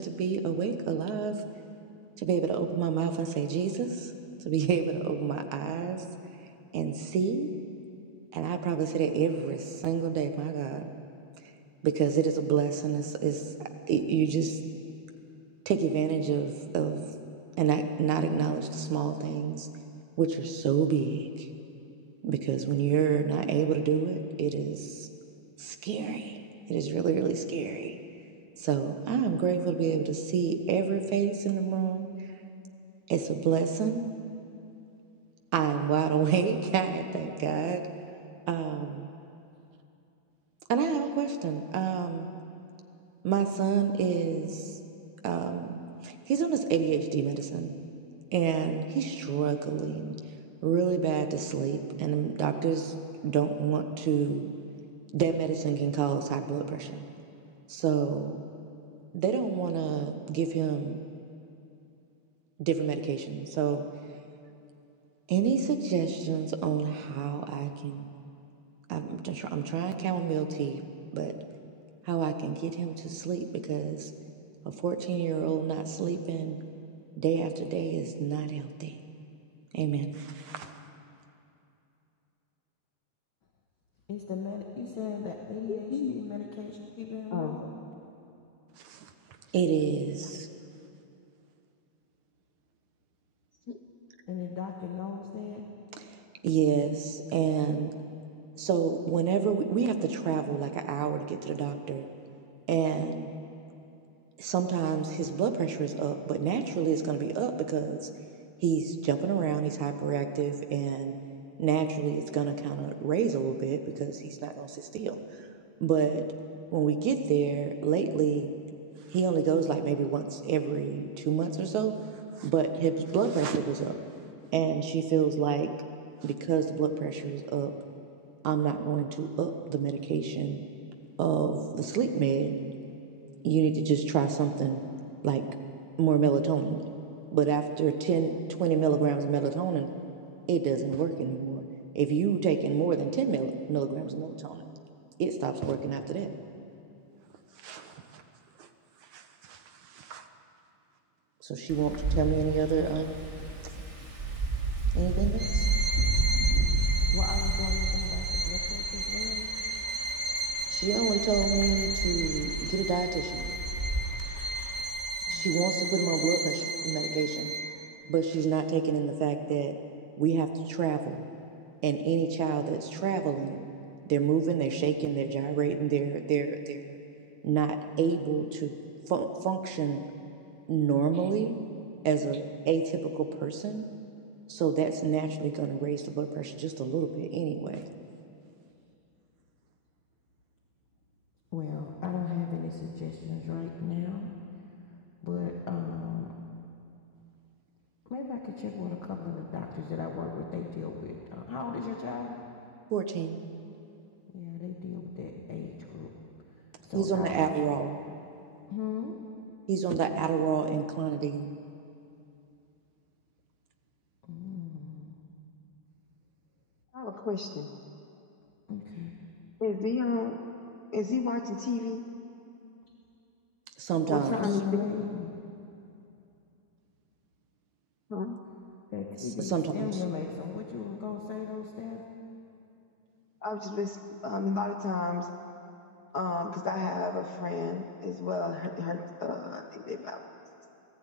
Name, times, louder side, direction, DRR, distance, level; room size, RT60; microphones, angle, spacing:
voice 1, 0.0-1.4 2.2-4.1 4.4-6.0 6.7-7.5 8.3-10.8 11.8-14.6 15.7-17.0 17.6-19.7 20.2-21.5 22.2-25.1 25.6-26.4 26.7-28.0 28.6-32.1 33.1-34.0 35.5-37.8 38.5-39.1 40.7-42.3 43.2-44.8 45.2-47.7 48.3-50.2 50.6-52.9 53.2-54.5 55.1-57.0 57.7-58.4 59.1-61.0 62.6-63.8 65.3-68.1 68.9-70.8 71.1-71.3 72.1-74.1 74.7-76.6 77.2-79.0 79.7-80.7 88.8-89.1 89.5-90.5 96.1-97.9 98.6-102.1 102.7-103.3 104.4-108.0 108.6-111.1 111.6-115.2 115.8-116.2 116.7-118.5 119.1-121.9 122.4-123.9 124.5-125.7 126.2-127.7 128.4-130.6 131.2-132.6 133.4-134.8 135.2-135.4 136.0-136.8 137.3-139.9 140.5-141.6 142.0-144.7 145.2-146.3 147.6-148.2 148.6-148.7 149.1-150.3 151.4-153.1 154.9-155.7 160.7-163.5 165.3-167.5 168.1-169.8 170.2-171.3 171.8-173.6 174.1-177.0 177.4-178.8 179.0-180.0 180.7-181.6 182.0-183.8 184.5-187.9 202.9-203.4 206.9-208.0 209.7-211.6 223.8-224.4 229.5-229.9, right 7 dB, 80° right, 7 dB, 2.7 m, -28 dB
voice 2, 84.1-87.7 94.3-95.6 152.7-153.2 157.1-159.5 165.3-165.7 191.5-196.3 198.1-202.4 204.3-206.1 206.5-207.4 208.7-209.2 214.2-215.3 218.7-219.3 224.1-225.4 228.9-232.0, left 7 dB, 50° left, 1 dB, 2.1 m, -36 dB
voice 3, 85.7-86.1 87.3-87.6 93.7-93.8 216.9-217.7 219.6-220.4 220.9-222.0 224.1-224.9 228.1-228.4 233.4-235.3 236.1-240.2, left 4 dB, 70° left, 4 dB, 0.9 m, -32 dB
Wind, 151.7-164.8, right 2 dB, 25° right, 2.3 m, -30 dB
Bowed string instrument, 155.4-167.9, right 2 dB, 50° right, 3.2 m, -33 dB
26.0 x 19.0 x 9.2 m, 2.7 s
omnidirectional pair, 3.3 m